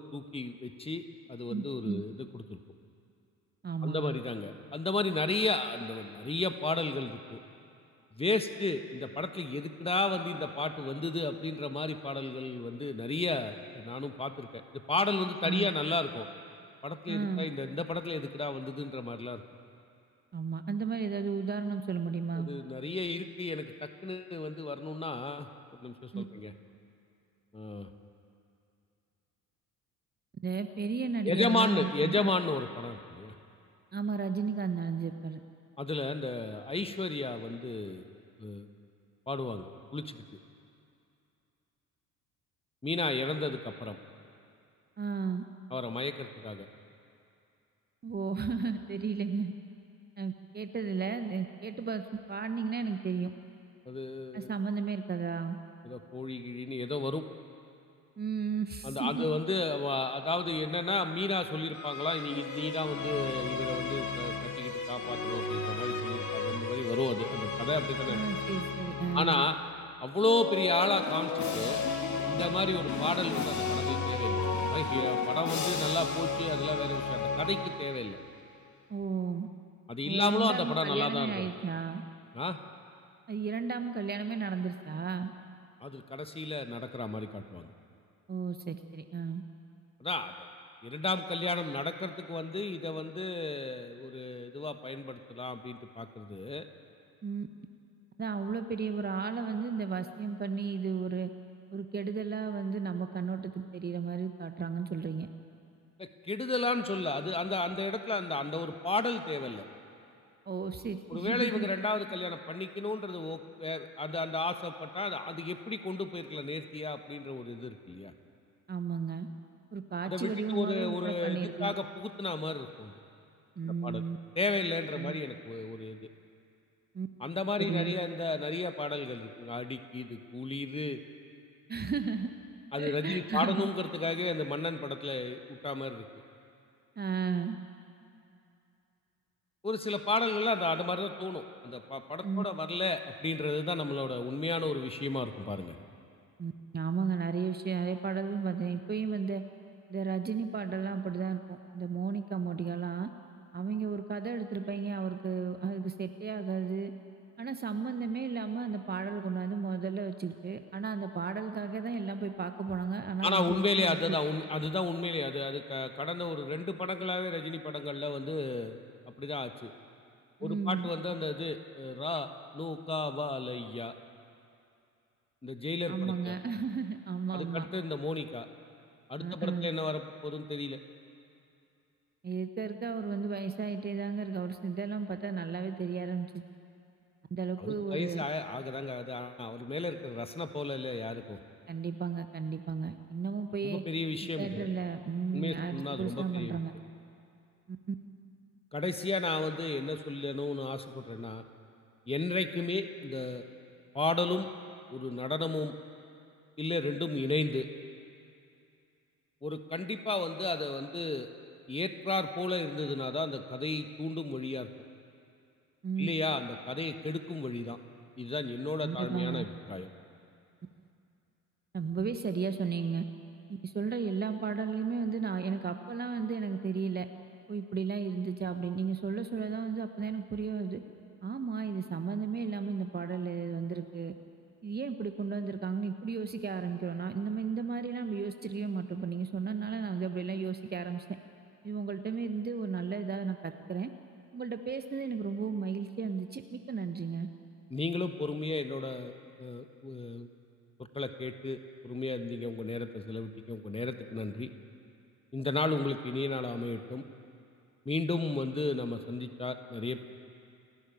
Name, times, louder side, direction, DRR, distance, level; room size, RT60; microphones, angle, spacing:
voice 1, 0.1-1.0 1.3-2.6 3.8-7.4 8.2-16.3 16.8-19.4 22.3-25.5 25.8-26.5 27.5-27.9 31.2-33.3 35.8-38.0 38.4-38.7 39.3-40.2 42.8-44.0 45.7-46.7 53.9-54.5 55.8-57.2 58.8-68.2 69.1-69.6 70.0-71.8 72.3-74.4 74.7-78.2 79.9-81.5 82.3-82.6 85.8-87.7 90.0-90.5 90.8-96.6 106.0-109.6 111.1-118.1 120.0-122.9 123.8-124.0 124.4-126.0 127.2-131.0 132.7-136.0 139.6-145.8 163.2-168.8 169.2-169.7 170.4-173.9 175.4-176.4 177.3-178.5 179.1-180.8 187.6-191.4 193.6-194.7 195.3-196.6 198.7-201.4 202.1-203.4 203.9-204.5 204.9-205.7 206.6-207.7 209.4-211.3 211.7-214.7 216.0-217.8 218.2-219.9 247.7-249.1 249.4-250.3 250.9-251.6 251.8-254.5 255.3-257.0 257.8-260.0, left 2 dB, 15° left, 9 dB, 1.3 m, -33 dB
voice 2, 1.5-2.0 3.6-4.2 15.4-15.7 17.1-17.5 20.3-22.5 26.1-26.2 30.4-32.3 33.9-35.4 45.0-45.4 48.0-49.5 50.2-52.0 52.3-53.3 54.3-55.6 58.2-59.3 68.1-69.5 78.9-79.5 80.0-82.0 83.3-85.3 88.3-89.4 97.2-97.5 98.2-101.3 101.7-105.3 110.5-111.7 118.7-119.3 119.7-121.7 123.6-124.2 125.0-125.2 126.9-127.1 127.6-127.9 131.7-132.3 132.8-133.7 137.0-137.6 142.2-142.4 146.4-149.4 149.9-153.1 153.5-156.9 157.4-164.0 170.4-170.9 175.9-177.7 179.2-179.7 182.2-186.4 187.3-188.2 191.7-193.8 194.4-196.7 197.7-197.9 215.8-216.1 218.8-219.4 221.7-223.0 223.6-227.1 227.5-230.8 231.2-234.1 234.6-241.0 241.6-243.9 244.3-247.3, right 5 dB, 20° right, 8 dB, 1.1 m, -34 dB
sound 1, 61.7-69.6 70.2-78.1, left 4 dB, 40° left, 2.6 m, -33 dB
30.0 x 11.5 x 9.2 m, 2.6 s
figure-of-eight pair, 55°, 43 cm